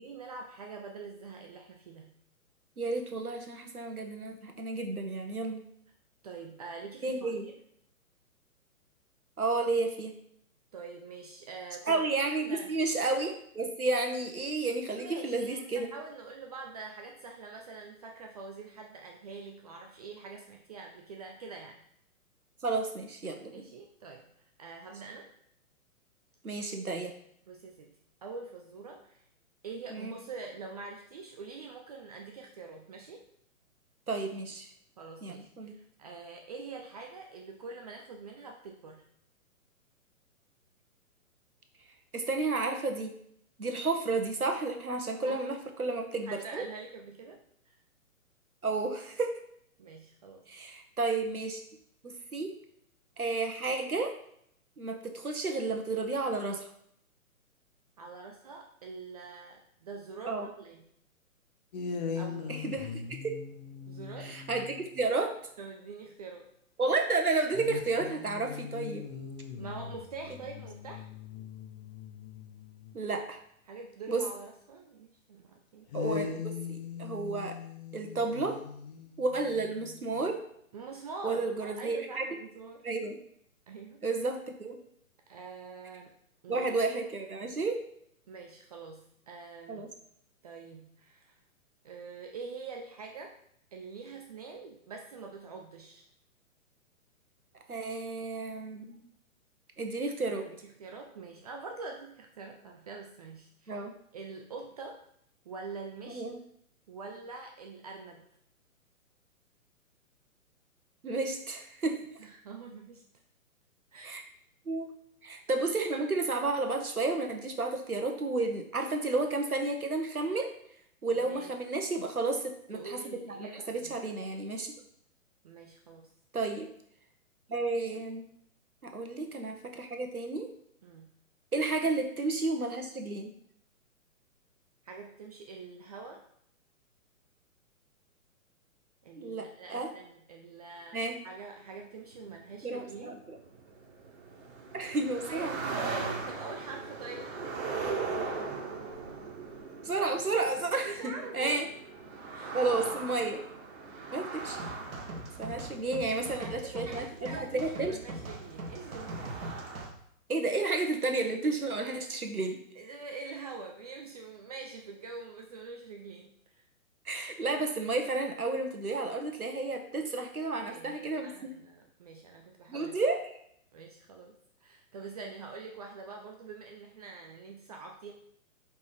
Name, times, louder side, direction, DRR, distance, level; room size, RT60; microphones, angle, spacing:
voice 1, 0.0-2.1 6.2-7.5 10.7-12.0 12.4-12.8 15.0-21.8 23.5-24.3 24.6-25.3 26.9-27.1 27.5-27.9 28.2-29.3 29.6-33.2 35.0-39.0 45.2-45.5 46.2-47.8 49.8-50.4 58.0-60.8 62.2-62.6 63.9-64.4 65.6-66.5 69.6-71.1 73.7-76.0 80.7-82.8 83.7-84.1 85.3-86.1 86.4-86.7 88.3-89.9 90.4-91.4 91.8-93.4 93.7-96.0 100.4-103.8 104.1-105.0 105.4-106.2 106.9-108.2 112.2-113.0 113.9-114.2 121.1-121.5 122.7-124.0 125.4-126.1 130.8-131.1 134.8-136.2 139.0-143.2 145.3-147.3 150.8-151.6 152.3-152.6 153.8-153.9 155.6-155.9 156.1-159.4 162.8-166.6 170.7-173.0 173.7-178.1, right 4 dB, 30° right, 2 dB, 0.5 m, -45 dB
voice 2, 2.8-5.6 7.0-7.5 9.4-10.1 11.9-15.9 22.6-23.7 26.4-27.1 29.9-30.1 34.1-34.7 35.2-35.7 42.1-43.1 43.6-46.6 48.6-49.3 50.5-51.6 52.0-52.5 53.2-54.1 54.8-56.7 60.3-60.5 62.5-63.2 64.2-65.3 66.8-69.0 72.9-73.4 74.1-74.2 75.9-77.6 77.9-78.6 79.2-80.4 81.2-82.3 82.8-83.2 84.0-84.8 86.5-87.8 89.7-89.9 97.7-99.0 99.8-100.4 103.7-103.9 106.1-106.4 111.0-112.0 114.0-114.2 114.7-114.9 115.2-120.5 121.0-123.0 123.3-124.7 126.3-126.7 127.5-128.3 128.8-130.5 131.5-133.3 139.2-139.9 140.9-141.2 142.6-143.4 144.7-145.6 149.8-151.7 152.5-153.4 154.1-154.6 155.4-158.0 160.3-162.6 167.0-171.3 172.7-173.2, right 3 dB, 90° right, 5 dB, 1.3 m, -32 dB
sound 1, 61.7-65.1 67.5-72.9 75.9-80.3, left 6 dB, 30° left, 0.8 m, -40 dB
sound 2, 142.1-159.9, right 4 dB, 50° right, 1.7 m, -40 dB
sound 3, 154.6-159.9, right 2 dB, 70° right, 1.5 m, -42 dB
5.4 x 4.4 x 5.0 m, 0.69 s
figure-of-eight pair, 130°, 42 cm